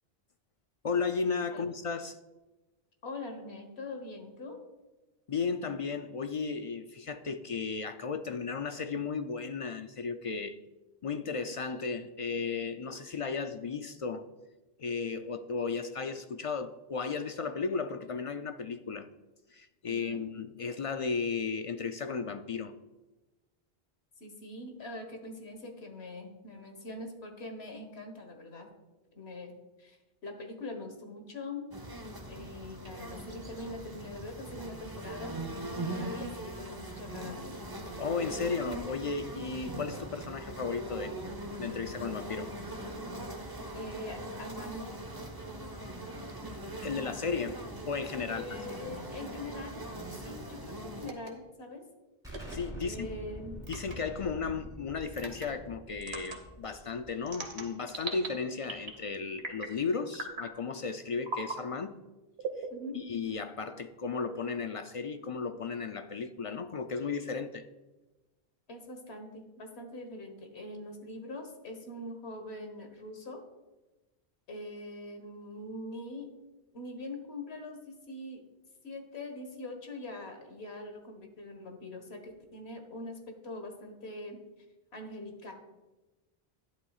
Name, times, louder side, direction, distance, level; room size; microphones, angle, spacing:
voice 1, 0.8-2.2 5.3-10.6 11.0-14.3 14.8-19.1 19.5-22.7 38.0-41.1 41.6-42.5 46.8-48.6 48.8-49.0 52.5-53.1 53.7-61.9 62.6-62.7 62.9-67.6, left 5 dB, 60° left, 0.3 m, -35 dB
voice 2, 3.0-4.6 19.9-20.2 24.2-28.7 29.2-29.5 29.8-31.6 32.3-35.3 35.8-37.5 43.7-44.8 46.4-46.8 48.3-49.8 50.2-51.8 52.8-53.6 62.7-63.0 68.7-73.4 74.5-76.3 76.7-78.4 78.8-84.4 84.9-85.5, left 2 dB, 80° left, 1.6 m, -43 dB
sound 1, 31.7-51.1, right 1 dB, 25° right, 0.9 m, -41 dB
sound 2, 51.0-51.3 52.3-52.6 53.6-54.0 55.1-55.5 56.0-56.4 57.3-58.3 58.6-59.0 59.4-59.8 60.1-60.5 61.2-61.6 62.4-63.3, right 3 dB, 85° right, 1.6 m, -39 dB
Explosion, 52.2-57.7, right 1 dB, 5° right, 3.5 m, -46 dB
11.5 x 11.0 x 2.4 m
omnidirectional pair, 1.1 m